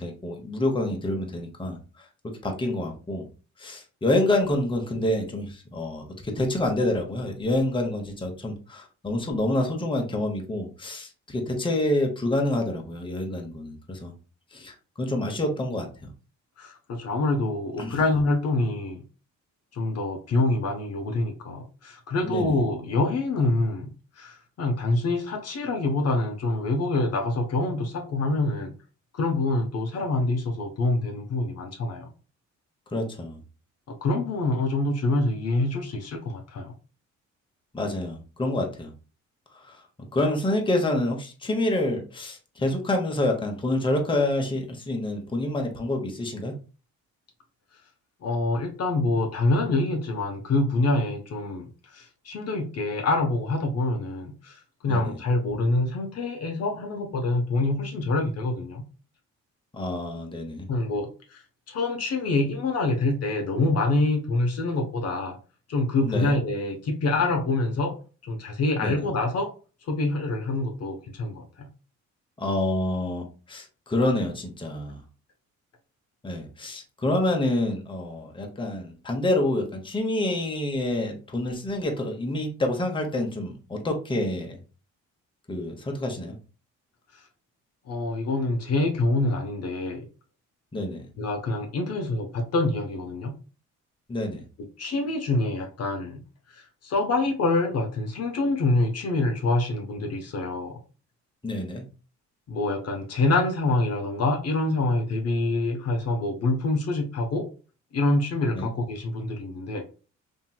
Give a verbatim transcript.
되고 무료 강의 들으면 되니까 그렇게 바뀐 것 같고 여행 간 건 건 근데 좀 어 어떻게 대체가 안 되더라고요. 여행 가는 건 진짜 좀 너무 소 너무나 소중한 경험이고 어떻게 대체 불가능하더라고요, 여행 가는 거는. 그래서 그건 좀 아쉬웠던 것 같아요. 그렇죠. 아무래도 오프라인 활동이 좀 더 비용이 많이 요구되니까. 네네. 그래도 여행은 그냥 단순히 사치라기보다는 좀 외국에 나가서 경험도 쌓고 하면은 그런 부분은 또 살아가는 데 있어서 도움되는 부분이 많잖아요. 그렇죠. 어 그런 부분은 어느 정도 주변에서 이해해 줄 수 있을 것 같아요. 맞아요. 그런 것 같아요. 어 그럼 선생님께서는 혹시 취미를 계속하면서 약간 돈을 절약하실 수 있는 본인만의 방법이 있으신가요? 어 일단 뭐 당연한 얘기겠지만 그 분야에 좀 심도 있게 알아보고 하다 보면은 그냥 네네. 잘 모르는 상태에서 하는 것보다는 돈이 훨씬 절약이 되거든요. 아 네네. 음 뭐 처음 취미에 입문하게 될 때 너무 많이 돈을 쓰는 것보다 좀 그 분야에 네. 대해 깊이 알아보면서 좀 자세히 알고 네네. 나서 소비를 하는 것도 괜찮은 것 같아요. 어 그러네요 진짜. 예. 그러면은 어 약간 반대로 약간 취미에 돈을 쓰는 게 더 의미 있다고 생각할 때는 좀 어떻게 그 설득하시나요? 어 이거는 제 경우는 아닌데 네네. 제가 그냥 인터넷에서 봤던 이야기거든요. 네네. 그 취미 중에 약간 서바이벌 같은 생존 종류의 취미를 좋아하시는 분들이 있어요. 네네. 뭐 약간 재난 상황이라든가 이런 상황에 대비해서 뭐 물품 수집하고 이런 취미를 네. 갖고 계신 분들이 있는데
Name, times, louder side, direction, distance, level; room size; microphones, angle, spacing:
voice 1, 0.0-2.0 2.4-3.3 3.6-14.1 14.5-15.9 17.8-18.0 22.2-22.6 32.9-33.4 37.7-38.9 39.6-39.8 40.1-46.5 54.9-55.2 59.7-60.7 66.0-66.3 68.8-69.1 72.4-75.0 76.2-84.6 85.5-86.4 90.7-91.1 94.1-94.4 101.4-101.8 108.5-108.7, left 1 dB, 15° left, 0.8 m, -27 dB
voice 2, 16.6-19.0 19.7-23.9 24.2-28.7 29.1-32.1 34.0-36.7 48.2-58.8 60.7-65.4 65.7-68.0 68.3-69.5 69.9-71.5 87.1-87.2 87.9-90.0 91.2-93.4 94.8-96.2 96.5-100.8 102.5-107.5 107.9-109.9, left 2 dB, 55° left, 0.7 m, -26 dB
2.9 x 2.7 x 2.2 m
cardioid pair, 90°, 30 cm